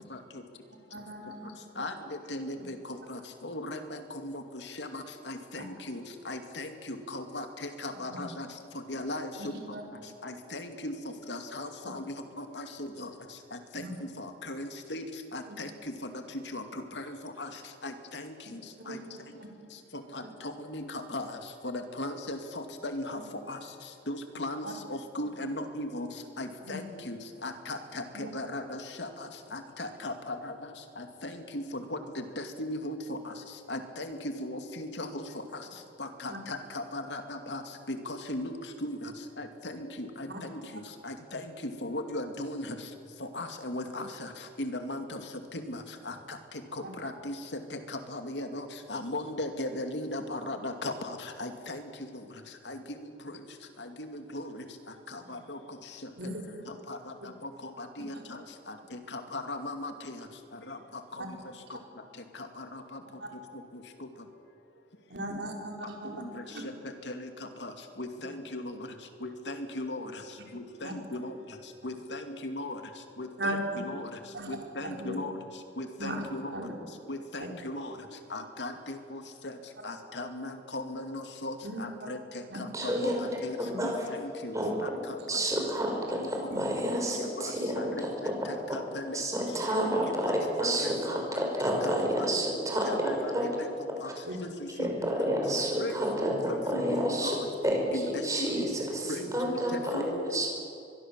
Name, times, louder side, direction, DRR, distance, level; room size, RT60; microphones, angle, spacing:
voice 1, 0.1-0.4 1.8-8.5 8.7-9.8 10.2-11.0 11.3-13.1 13.5-15.1 15.3-19.0 19.9-21.4 21.6-23.2 23.5-23.6 24.1-26.1 26.4-33.3 33.7-35.7 36.0-37.6 37.9-39.1 39.4-42.9 43.2-44.3 44.6-45.2 45.5-46.4 46.7-47.4 47.7-51.8 52.1-52.2 52.6-52.8 53.2-53.4 53.8-54.6 55.1-56.1 56.7-60.3 60.5-61.3 61.7-61.8 62.3-63.0 63.7-64.1 66.0-66.7 67.0-67.7 68.0-68.8 69.2-70.2 70.5-71.4 71.8-72.8 73.2-74.1 74.5-75.4 75.8-76.7 77.1-78.0 78.3-79.6 79.8-85.4 87.2-89.2 89.6-89.7 90.3-90.4 90.6-92.3 92.8-93.7 94.0-94.1 94.4-95.4 95.8-96.0 96.5-97.0 97.2-97.5 97.9-98.3 98.5-98.7 99.1-100.5, left 1 dB, 85° left, 6 dB, 2.5 m, -38 dB
voice 2, 0.9-1.5 5.6-5.7 8.1-8.2 9.4-9.8 13.7-13.9 18.9-19.5 24.6-24.7 26.6-26.8 28.1-28.3 36.3-36.4 40.3-40.4 56.2-56.4 58.0-58.1 61.2-61.3 61.7-61.8 63.2-63.3 65.1-66.2 66.5-66.6 70.8-70.9 73.4-73.6 74.3-74.6 75.0-75.1 76.0-76.2 76.5-76.7 77.4-77.5 81.6-82.1 82.5-82.7 83.7-83.8 85.2-85.3 86.5-86.6 87.1-87.2 91.6-91.7 92.8-92.9 94.2-94.3 96.0-96.2, right 1 dB, 80° right, 1 dB, 4.6 m, -38 dB
voice 3, 82.7-83.2 83.8-83.9 84.5-84.7 85.3-88.3 89.1-90.0 90.6-92.9 93.3-93.4 94.8-97.3 97.6-97.7 98.0-100.0 100.3-100.5, right 1 dB, 20° right, -1 dB, 6.0 m, -29 dB
23.5 x 22.5 x 7.6 m, 2.5 s
head